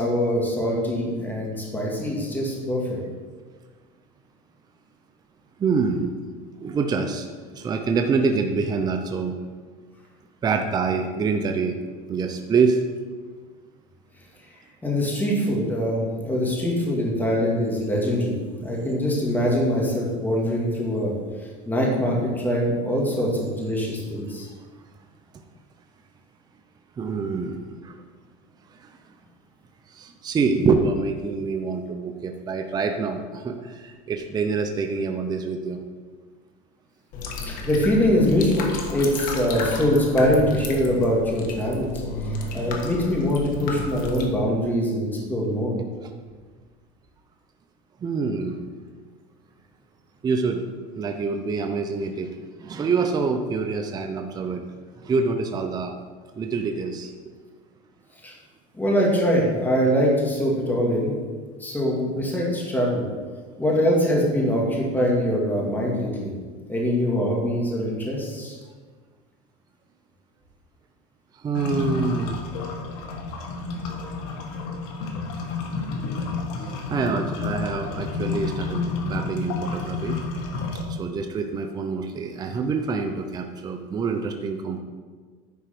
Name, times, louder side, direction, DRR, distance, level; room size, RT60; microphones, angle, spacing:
voice 1, 0.0-3.0 14.8-18.4 18.6-21.1 21.7-24.5 37.4-41.9 42.5-45.8 58.2-58.3 58.7-61.2 61.6-63.0 63.6-66.3 66.7-68.6, equal, 10° left, -3 dB, 2.3 m, -23 dB
voice 2, 5.6-6.1 6.6-7.3 7.5-9.3 10.4-11.8 12.1-12.8 27.0-27.9 28.8-28.9 29.9-35.8 48.0-48.6 50.2-50.6 50.9-52.3 52.6-54.6 55.0-56.0 56.3-57.1 71.4-72.4 76.9-80.2 80.9-84.8, right 4 dB, 20° right, 4 dB, 0.7 m, -26 dB
sound 1, 37.1-44.2, left 3 dB, 50° left, 1.4 m, -32 dB
sound 2, 71.5-80.8, left 4 dB, 70° left, 1.5 m, -30 dB
10.5 x 4.5 x 6.0 m, 1.5 s
supercardioid pair, 135°, 19 cm